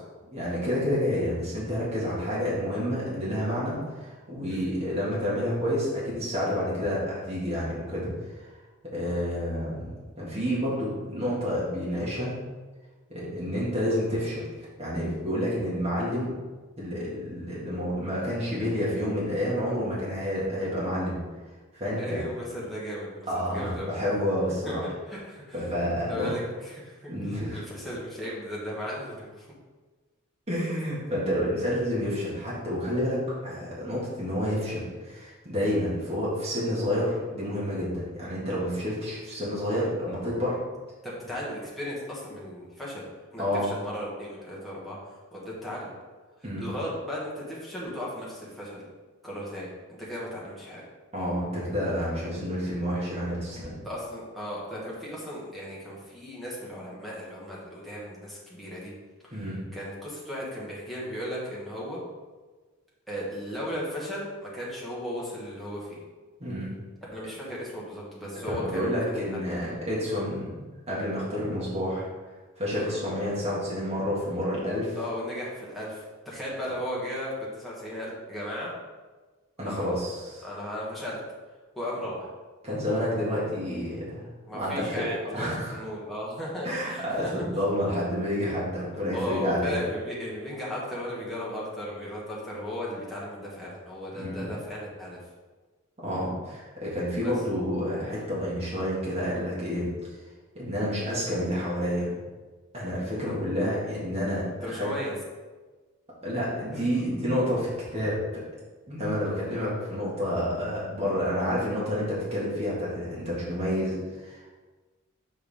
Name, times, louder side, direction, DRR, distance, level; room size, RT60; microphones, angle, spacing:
voice 1, 0.3-8.5 8.9-9.9 10.2-12.3 13.1-14.4 14.8-16.3 16.8-21.2 21.7-22.2 23.3-24.8 25.5-26.3 27.1-27.7 30.5-40.6 43.4-43.7 46.4-46.7 51.1-53.7 59.3-59.6 66.4-66.7 68.5-70.5 70.9-72.1 72.6-75.0 79.6-80.4 82.6-84.3 84.5-85.1 85.3-85.8 86.6-89.7 94.1-94.4 96.0-99.9 100.6-102.1 102.7-104.9 106.2-108.2 108.9-114.6, equal, 30° right, -7 dB, 1.8 m, -29 dB
voice 2, 22.0-24.0 24.6-25.7 26.1-29.5 41.0-43.0 43.3-45.0 45.3-45.9 46.4-48.8 49.2-49.7 50.0-50.8 53.8-58.9 59.3-62.0 63.1-66.0 67.1-69.2 72.8-73.0 75.0-78.7 79.6-80.0 80.4-81.2 81.7-82.3 84.5-87.4 89.1-95.2 97.2-97.3 103.2-103.4 104.6-105.2 106.7-106.8, equal, ahead, -7 dB, 1.5 m, -36 dB
6.4 x 4.7 x 3.5 m, 1.3 s
head